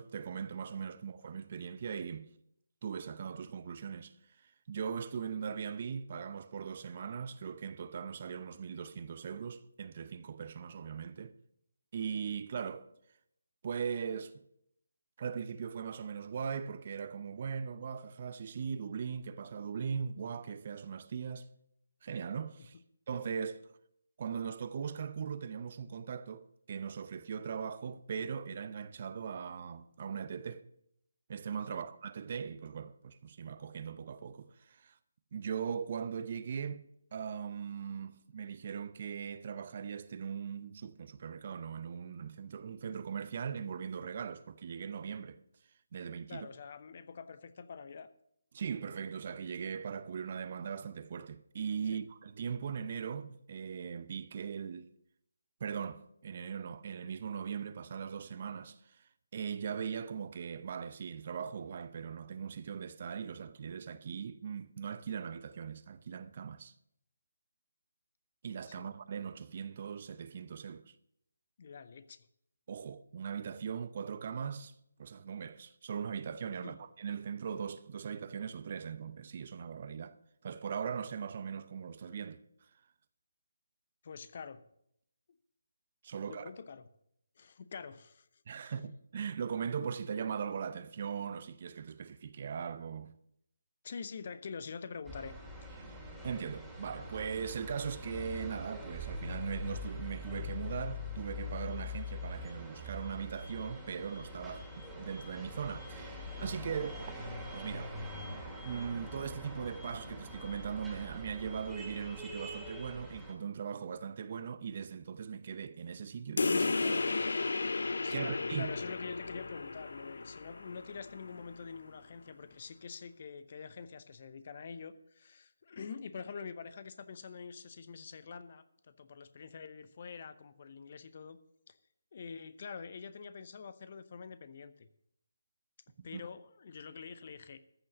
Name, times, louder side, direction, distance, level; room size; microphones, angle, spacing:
voice 1, 0.0-2.3 2.8-4.1 4.4-11.3 11.9-12.9 13.6-14.3 15.2-21.5 22.0-22.7 23.1-23.7 24.2-30.6 31.3-35.0 35.3-36.8 37.1-45.4 45.9-46.5 48.5-54.9 55.6-59.0 59.3-66.7 68.4-70.9 72.7-74.7 75.0-80.2 80.4-82.4 86.0-86.5 88.5-93.1 95.8-107.0 107.5-107.9 108.6-117.2 118.1-118.7 136.1-136.2, right 7 dB, 40° right, 0.7 m, -39 dB
voice 2, 46.3-48.1 51.9-52.0 68.7-68.9 71.6-72.3 76.6-76.8 84.0-84.6 86.1-86.9 87.4-88.3 88.6-88.7 93.8-95.3 118.0-131.4 131.7-131.8 132.1-134.9 136.0-137.6, left 5 dB, 45° left, 0.8 m, -46 dB
sound 1, 95.1-113.3, left 1 dB, 5° right, 2.4 m, -43 dB
sound 2, 116.4-121.4, left 3 dB, 65° left, 0.5 m, -34 dB
14.0 x 6.6 x 6.2 m
figure-of-eight pair, 150°, 0 cm